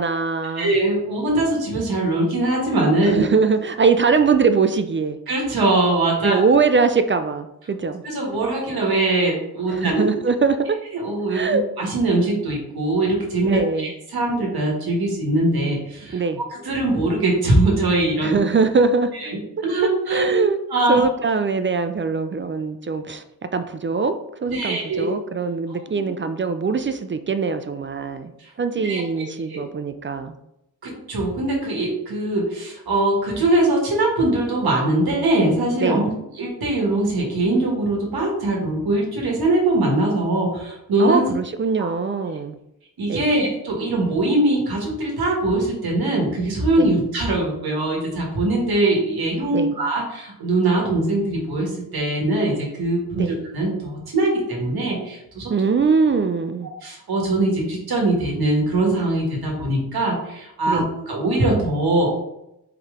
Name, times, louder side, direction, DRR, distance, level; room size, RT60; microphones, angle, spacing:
voice 1, 0.0-0.7 3.0-5.2 6.2-8.0 9.7-10.8 11.3-11.6 13.4-13.9 16.1-16.4 18.2-19.1 20.1-20.6 20.9-23.2 23.5-24.2 24.4-28.3 28.6-30.3 35.8-36.0 41.0-42.6 43.1-43.3 46.8-46.9 49.5-49.7 53.1-53.3 55.5-56.7 60.7-60.9, right 4 dB, 35° right, 9 dB, 0.4 m, -21 dB
voice 2, 0.6-3.2 5.3-6.4 8.0-10.1 10.9-16.2 16.5-18.4 19.1-20.4 20.7-21.0 24.4-25.1 26.0-26.1 28.4-28.5 28.8-29.6 30.8-36.1 36.4-41.3 41.8-41.9 43.0-55.5 56.8-62.1, right 2 dB, 75° right, -1 dB, 1.5 m, -22 dB
4.5 x 3.2 x 3.6 m, 0.84 s
cardioid pair, 55°, 37 cm